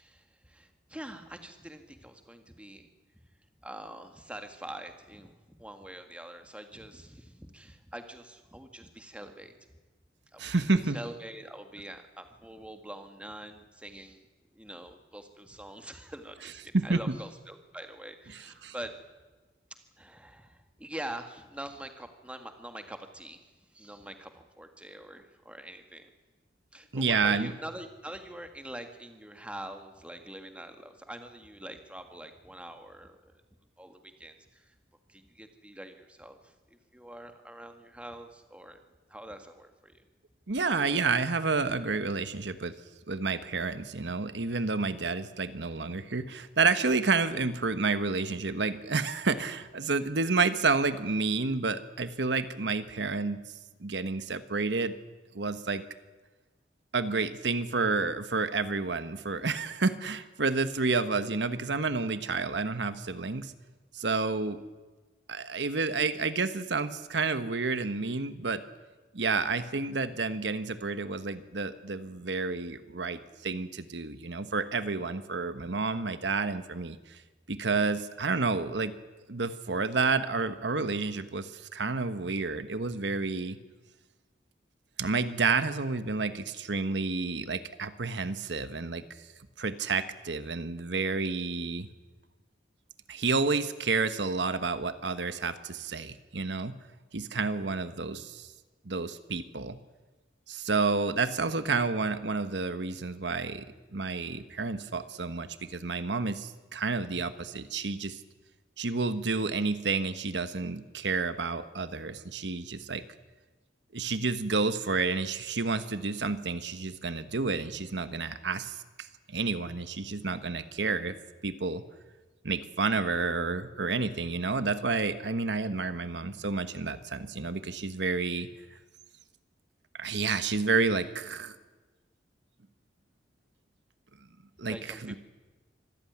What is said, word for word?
Yeah, I just didn't think I was going to be uh, satisfied in one way or the other. So I just, I just, I would just be celibate. I would just be celibate. I would be a, a full blown nun singing, you know, gospel songs. No, just kidding. I love gospel, by the way. But yeah, not my cup, not my, not my cup of tea, not my cup of forte or or anything. But what about you? Yeah. Now that now that you are in like in your house, like living out loud, so I know that you like travel like one hour uh, all the weekends. But can you get to be like yourself if you are around your house, or how does that work for you? Yeah, yeah, I have a, a great relationship with with my parents, you know, even though my dad is like no longer here. That actually kind of improved my relationship. Like so this might sound like mean, but I feel like my parents getting separated was like a great thing for for everyone, for for the three of us, you know, because I'm an only child. I don't have siblings. So I, even I, I guess it sounds kind of weird and mean, but yeah, I think that them getting separated was like the the very right thing to do, you know, for everyone, for my mom, my dad, and for me, because I don't know, like before that, our our relationship was kind of weird. It was very. My dad has always been like extremely like apprehensive and like protective and very he always cares a lot about what others have to say, you know? He's kind of one of those those people. So that's also kind of one one of the reasons why my parents fought so much, because my mom is kind of the opposite. She just she will do anything and she doesn't care about others, and she just like she just goes for it, and if she wants to do something, she's just gonna do it, and she's not gonna ask anyone, and she's just not gonna care if people make fun of her, or, or anything, you know. That's why I mean I admire my mom so much in that sense, you know, because she's very yeah she's very like Like like some people.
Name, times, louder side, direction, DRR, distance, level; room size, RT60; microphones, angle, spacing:
voice 1, 0.0-2.9 3.6-9.5 10.3-10.6 10.9-14.2 14.5-19.0 20.0-23.4 23.7-26.1 26.7-33.3 33.8-34.8 35.1-38.8 39.1-40.0 134.7-135.2, right 1 dB, 5° right, 6 dB, 1.7 m, -45 dB
voice 2, 10.4-11.0 16.7-17.1 18.3-18.7 26.9-27.5 40.5-42.7 43.1-53.4 53.8-54.9 55.3-55.8 56.9-63.5 63.9-64.6 65.3-68.6 69.1-77.2 77.5-78.9 79.3-83.6 85.0-89.0 89.6-91.9 93.1-96.8 97.1-98.5 98.8-99.8 100.5-103.7 103.9-108.2 108.8-113.0 113.9-121.2 121.4-121.8 122.4-128.5 130.0-131.5 134.6-135.2, right 4 dB, 85° right, 11 dB, 1.2 m, -30 dB
25.0 x 14.5 x 9.4 m, 1.2 s
head